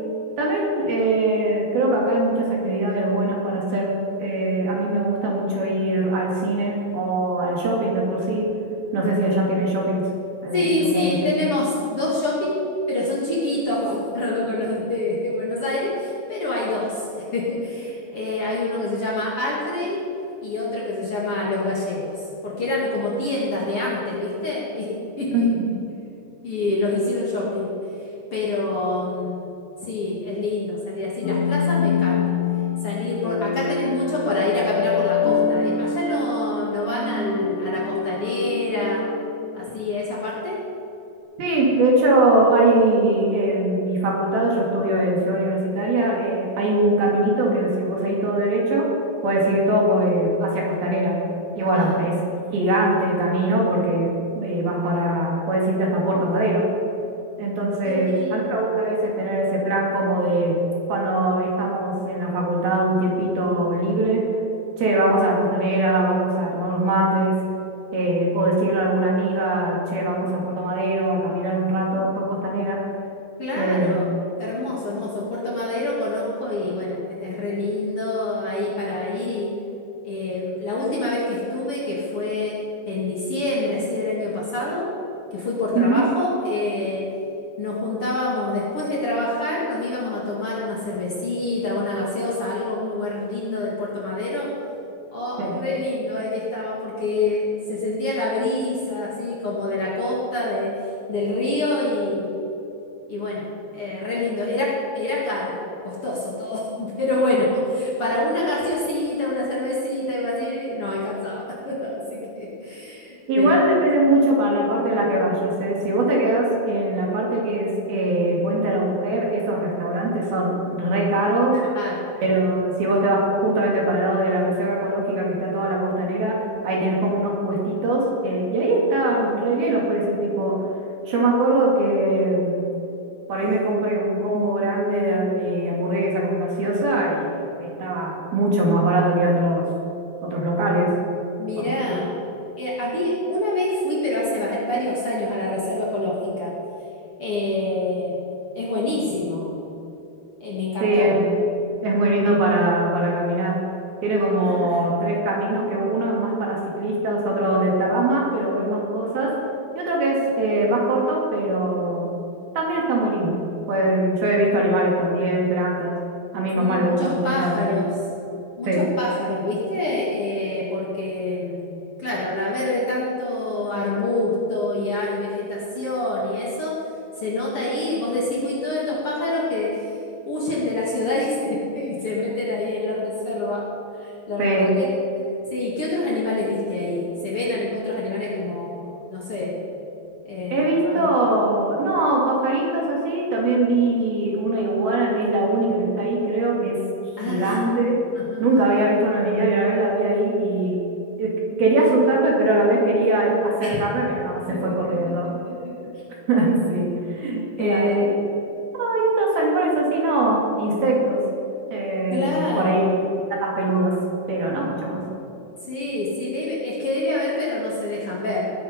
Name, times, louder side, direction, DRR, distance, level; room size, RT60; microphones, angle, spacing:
voice 1, 0.4-3.9 4.2-8.5 8.9-10.0 10.4-11.4 25.3-25.4 41.4-48.9 49.2-51.1 51.6-52.2 52.5-54.1 54.4-56.6 57.4-60.6 60.9-64.2 64.8-67.4 67.9-72.8 73.6-73.9 85.8-86.0 95.4-95.6 113.3-121.6 122.2-126.4 126.6-130.6 131.1-132.6 133.3-139.6 140.3-140.9 141.6-142.0 150.8-151.3 151.8-153.6 154.0-159.3 159.8-162.1 162.5-163.3 163.7-165.9 166.3-167.8 168.7-168.8 184.4-184.7 190.5-196.8 197.3-198.0 198.4-200.8 201.2-205.3 206.3-208.2 208.8-211.2 211.7-213.0 213.3-213.9 214.3-215.0, right 1 dB, 65° right, -2 dB, 4.2 m, -21 dB
voice 2, 10.5-12.6 12.9-20.0 20.4-24.9 25.2-25.5 26.4-27.7 28.3-29.5 29.8-32.4 32.8-39.0 39.5-40.6 51.7-52.1 57.8-58.7 73.4-74.1 74.4-79.5 80.0-82.6 82.9-84.9 85.3-87.1 87.6-94.5 95.1-100.7 101.1-102.4 103.1-103.5 103.7-104.7 104.9-105.5 105.8-113.6 121.7-122.1 141.4-142.2 142.6-146.5 147.2-149.5 150.4-151.1 154.4-154.9 166.5-167.9 168.6-176.7 177.2-179.9 180.3-183.6 184.0-184.9 185.5-189.5 190.2-191.1 197.2-197.6 198.1-198.4 203.6-203.8 204.5-204.8 205.1-205.7 207.6-208.0 212.1-212.9 215.7-218.5, left 2 dB, 40° left, -5 dB, 2.5 m, -26 dB
sound 1, 31.2-40.2, left 5 dB, 80° left, 1.9 m, -25 dB
19.0 x 9.1 x 5.3 m, 2.9 s
omnidirectional pair, 4.7 m